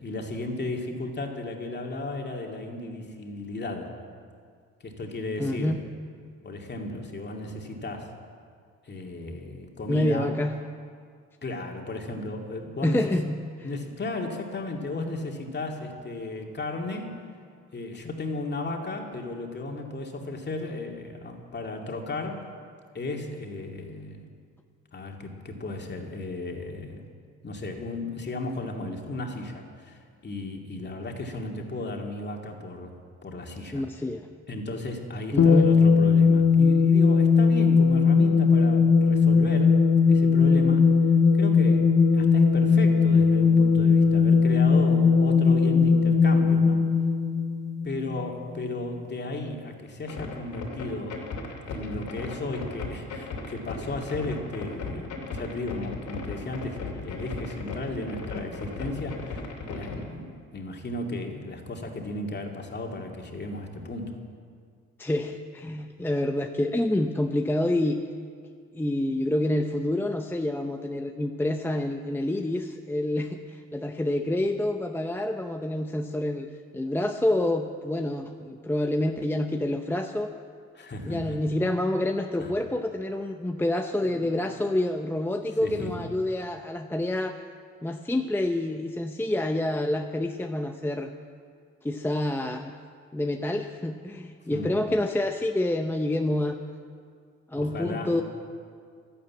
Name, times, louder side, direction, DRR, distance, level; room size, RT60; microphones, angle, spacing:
voice 1, 0.0-4.0 4.8-5.7 6.4-8.1 8.8-10.3 11.4-13.0 13.6-17.2 17.7-22.5 22.9-24.3 24.9-27.0 27.4-32.9 33.2-33.8 34.5-41.0 41.3-41.8 42.1-46.8 47.8-64.1 80.7-81.4 82.4-82.5 84.1-84.6 85.6-85.9 94.5-94.7 97.5-98.1, left 2 dB, 35° left, 1 dB, 2.4 m, -35 dB
voice 2, 5.4-5.8 9.9-10.5 12.8-13.4 33.7-34.2 35.3-35.7 65.0-68.0 68.7-76.5 76.7-80.3 81.0-87.4 87.8-91.1 91.8-92.8 93.1-96.6 97.5-98.2, left 1 dB, 5° left, 4 dB, 0.7 m, -27 dB
sound 1, 35.4-48.2, left 5 dB, 60° left, 1.5 m, -19 dB
sound 2, 50.1-60.0, left 4 dB, 80° left, 2.9 m, -36 dB
12.5 x 12.5 x 8.5 m, 2.2 s
cardioid pair, 90°, 30 cm